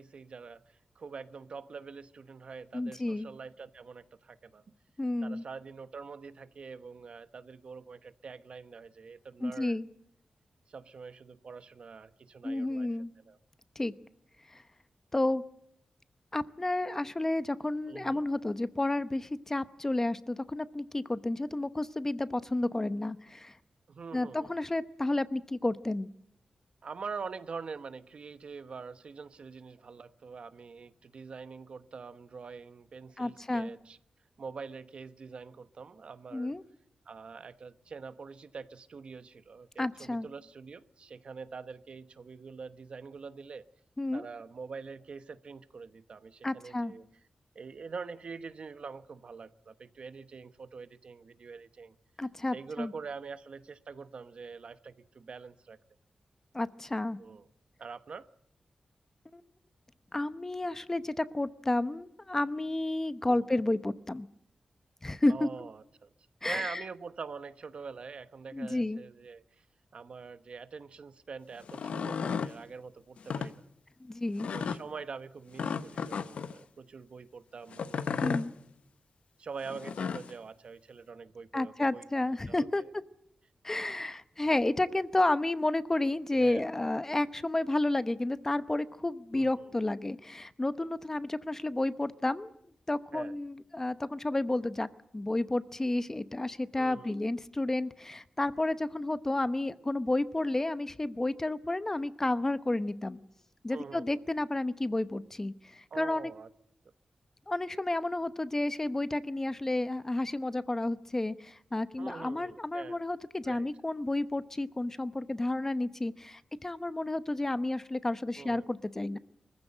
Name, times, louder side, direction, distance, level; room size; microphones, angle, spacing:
voice 1, 0.0-4.6 5.2-9.8 10.7-13.0 13.2-13.4 17.9-18.2 23.9-24.5 26.8-34.0 34.4-36.5 37.0-43.6 44.1-47.0 47.5-51.9 52.5-55.8 57.2-57.5 57.8-58.3 63.3-63.5 65.3-66.1 66.4-69.7 69.9-73.6 74.5-78.5 79.4-82.0 82.5-82.9 86.4-86.7 89.3-89.6 93.1-93.3 96.8-97.2 103.7-104.2 105.9-106.5 112.0-113.0 113.4-113.7 118.4-118.7, right 5 dB, 65° right, 1.1 m, -45 dB
voice 2, 2.7-3.3 5.0-5.4 9.4-9.9 12.4-13.1 13.8-13.9 14.5-14.6 15.1-15.4 16.3-23.6 24.1-26.1 33.2-33.7 36.3-36.6 39.8-40.3 44.0-44.3 46.4-46.9 52.2-52.9 56.5-57.2 59.3-59.4 60.1-64.3 65.0-65.5 66.4-66.8 68.5-69.0 74.0-74.5 78.2-78.5 81.5-82.8 83.6-92.5 92.9-103.2 103.6-106.3 107.5-119.2, left 2 dB, 20° left, 0.9 m, -31 dB
sound 1, 71.6-72.5 73.2-73.5 74.4-74.8 75.6-76.5 77.7-78.5 79.7-80.3, left 6 dB, 90° left, 0.9 m, -34 dB
24.0 x 15.5 x 10.0 m
wide cardioid pair, 105°, 2 cm